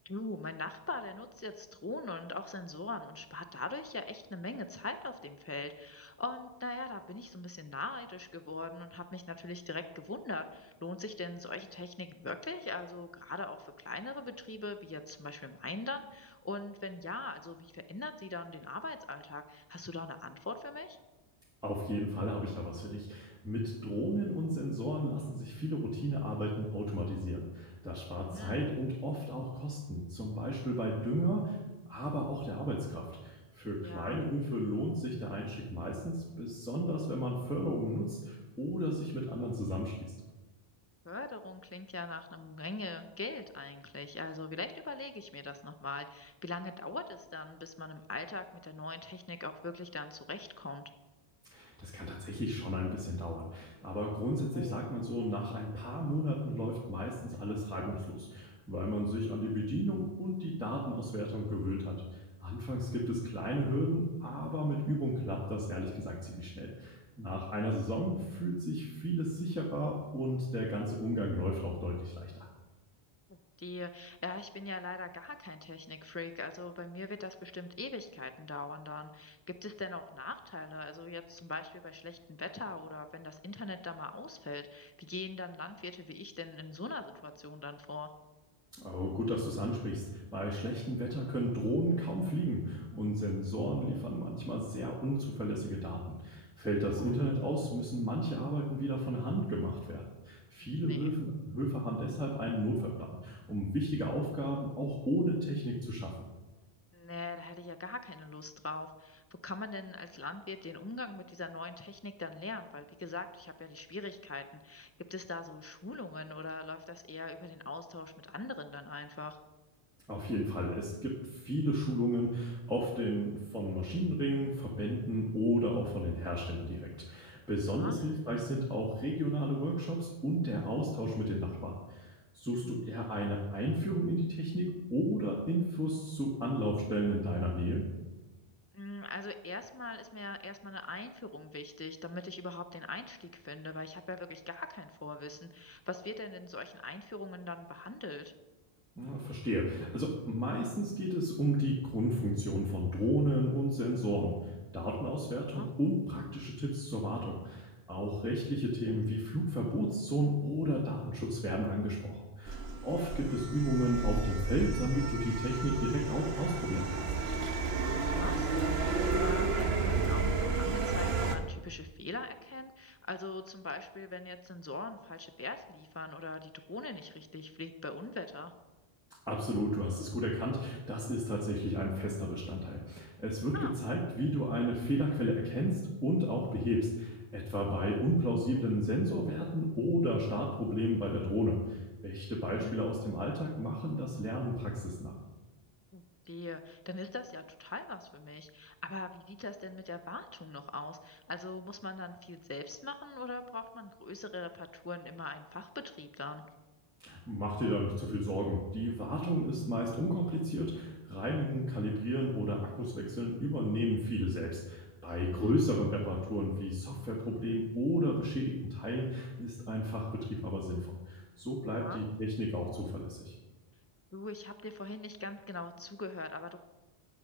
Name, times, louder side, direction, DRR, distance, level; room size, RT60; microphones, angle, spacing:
voice 1, 0.1-21.0 28.3-28.5 33.8-34.2 41.0-50.8 54.5-54.8 73.6-88.1 96.9-97.1 100.9-101.1 106.9-119.4 127.7-128.0 132.6-132.9 138.7-148.3 155.5-155.7 163.2-163.4 168.0-178.5 183.5-183.7 192.5-192.7 195.9-206.4 215.1-215.5 221.6-222.0 224.1-226.6, left 3 dB, 25° left, 10 dB, 0.3 m, -42 dB
voice 2, 21.6-31.6 31.9-40.1 51.5-72.5 88.7-106.1 120.1-137.8 149.0-167.0 179.3-195.1 207.0-223.3, equal, 5° right, -5 dB, 1.7 m, -33 dB
sound 1, 162.5-171.4, right 4 dB, 80° right, 1.2 m, -32 dB
9.3 x 8.1 x 6.2 m, 1.1 s
omnidirectional pair, 1.1 m